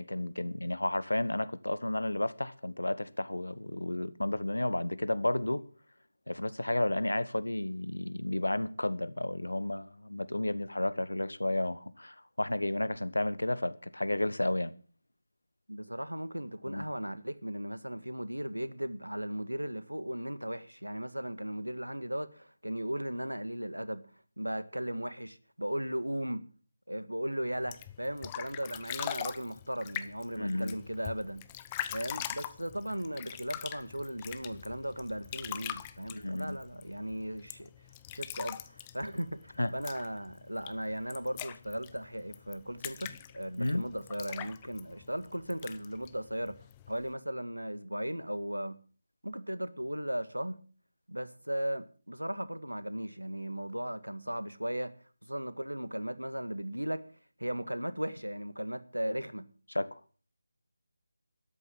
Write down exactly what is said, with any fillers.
كان كان يعني هو حرفيا انا كنت اصلا انا اللي بفتح، فانت بقى تفتح و- و- وتنضف الدنيا، وبعد كده برضو في نص الحاجه لو لقاني قاعد فاضي بيبقى قاعد متقدر بقى، واللي هو ما, ما تقوم يا ابني اتحرك لك رجلك شويه و... واحنا جايبينك عشان تعمل كده، فكانت حاجه غلسه قوي يعني. بصراحة ممكن تكون مم. أهون عليك من إن مثلا في مدير بيكذب على المدير اللي فوقه إن أنت وحش. يعني مثلا كان المدير اللي عندي دوت كان يقول إن أنا قليل الأدب، بتكلم وحش، بقول له قوم، آه، بقول له يلا، فاهم الكلام ده، مع إن أنا راجل محترم يعني عمري ما أتكلم كده أبدا. فاهم؟ بس طبعا بخلاف طبعا شغل الجيم والكلام ده كان بيقدمه لي، يعني لا لا لا يعني زفت أوي. ف- فأنا لا أنا يعني أنا برضو اشتغلت أح- في كول سنتر بس مم. لمدة قصيرة. يعني ممكن اشتغلت كول سنتر لمدة قصيرة، حوالي مثلا أسبوعين أو ممكن تقدر تقول شهر. بس بصراحة برضو ما عجبنيش، يعني الموضوع كان صعب شوية، خصوصا إن كل المكالمات مثلا اللي بتجيلك هي مكالمات وحشة، يعني مكالمات رخمة. شكوى.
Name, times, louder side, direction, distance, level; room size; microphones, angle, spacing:
voice 1, 0.0-5.6 6.3-14.7 16.7-16.9 30.4-30.8 36.1-36.6 39.6-39.7 43.6-43.9 59.7-60.0, left 1 dB, 70° left, 1.3 m, -32 dB
voice 2, 15.7-24.1 24.4-26.4 26.9-31.4 31.9-37.7 38.1-46.6 46.9-48.8 49.2-50.6 51.1-54.9 55.2-57.0 57.4-59.5, right 1 dB, 85° right, 1.7 m, -37 dB
sound 1, 27.5-47.1, left 12 dB, 15° left, 0.6 m, -43 dB
13.0 x 10.5 x 7.6 m
figure-of-eight pair, 160°, 0 cm